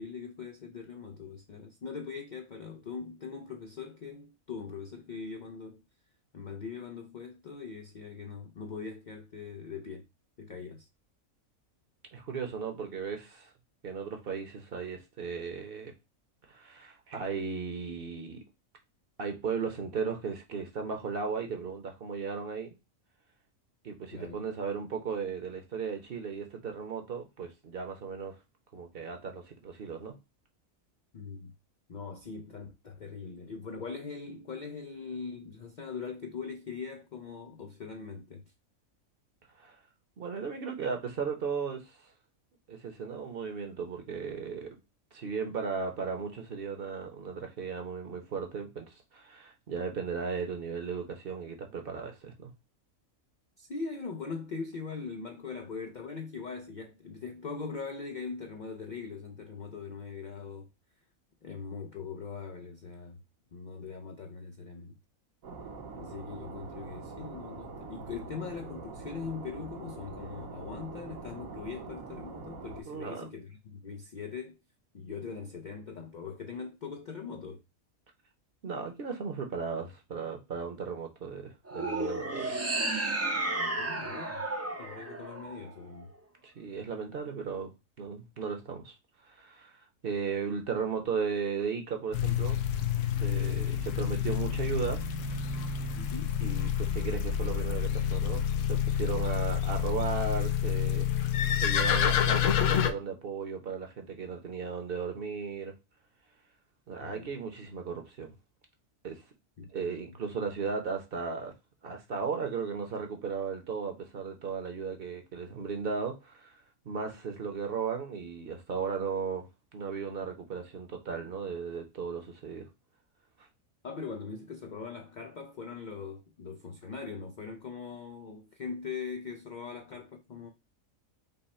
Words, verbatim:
Dile que fue ese terremoto, o sea, no te podías quedar parado. Tú- tengo un profesor que, tuvo un profesor que vivió cuando, en Valdivia cuando fue esto y decía que no, no podías quedarte de pie, te caías. Es curioso, ¿no? Porque ves que en otros países hay este hay hay pueblos enteros que, es- que están bajo el agua y te preguntas cómo llegaron ahí. Y pues si te Claro. pones a ver un poco de, de la historia de Chile y este terremoto, pues ya más o menos como que atas los, hi- los hilos, ¿no? Mm. No, sí, tan, tan terrible. Y bueno, ¿cuál es el, cuál es el desastre natural que tú elegirías como opcionalmente? Bueno, yo también creo que a pesar de todo es, es ese, ¿no? Un movimiento, porque si bien para, para muchos sería una, una tragedia muy, muy fuerte, pues ya dependerá de tu nivel de educación y qué tan preparado estés, ¿no? Sí, hay unos buenos tips igual, el marco de la puerta. Bueno, es que igual, si ya es poco probable de que haya un terremoto terrible, o sea, un terremoto de nueve grados es muy poco probable, o sea, no te va a matar necesariamente. Así que yo encuentro que sí, no, no está. Y el tema de las construcciones en Perú, ¿cómo son? ¿Cómo aguantan? ¿Están construidas para el terremoto? Porque si me dices No, que tienen dos mil siete y otro en el setenta tampoco es que tengan pocos terremotos. no, aquí no estamos preparados para, para un terremoto de, de ninguna manera. Ah, bueno, habrá que tomar medidas, supongo. Sí, es lamentable, pero no, no lo estamos. Eh, el terremoto de, de Ica, por ejemplo, se, se prometió mucha ayuda Ujú. y pues ¿qué crees que fue lo primero que pasó, no? Se pusieron a, a robar, se, se llevaron, se sacaron de apoyo para la gente que no tenía dónde dormir. Ah, aquí hay muchísima corrupción. Es, eh, incluso la ciudad hasta, hasta ahora creo que no se ha recuperado del todo a pesar de toda la ayuda que, que les han brindado. Más es lo que roban y hasta ahora no, no ha habido una recuperación total, ¿no? de, de todo lo sucedido. Ah, pero cuando me dices que se robaban las carpas, fueron los, los funcionarios, no fueron como gente que se robaba las carpas como...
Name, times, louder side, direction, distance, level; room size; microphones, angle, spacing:
voice 1, 0.0-5.8 6.3-10.1 10.4-10.9 24.1-24.4 31.1-31.5 31.9-38.5 53.6-60.7 61.4-63.2 63.5-65.0 66.0-74.6 74.9-77.6 83.8-84.4 84.8-86.1 96.0-96.3 107.0-107.3 109.6-110.1 123.8-130.5, left 5 dB, 85° left, 0.4 m, -41 dB
voice 2, 12.1-13.5 13.8-15.9 16.5-18.4 19.2-22.7 23.8-28.3 28.7-30.1 39.6-39.8 40.2-42.0 42.7-44.8 45.1-48.8 49.1-52.5 72.8-73.3 78.6-82.6 86.4-87.7 88.0-88.9 89.2-92.6 93.2-95.0 95.6-95.9 96.4-101.1 101.6-105.7 106.9-108.3 109.0-109.2 109.7-111.5 111.8-116.6 116.8-119.5 119.7-122.7, right 5 dB, 50° right, 0.9 m, -36 dB
sound 1, 65.4-72.8, right 4 dB, 75° right, 1.4 m, -44 dB
sound 2, 81.7-86.0, right 2 dB, 25° right, 0.3 m, -33 dB
sound 3, 92.1-102.9, left 9 dB, 70° left, 0.9 m, -28 dB
5.5 x 2.1 x 4.1 m
omnidirectional pair, 1.5 m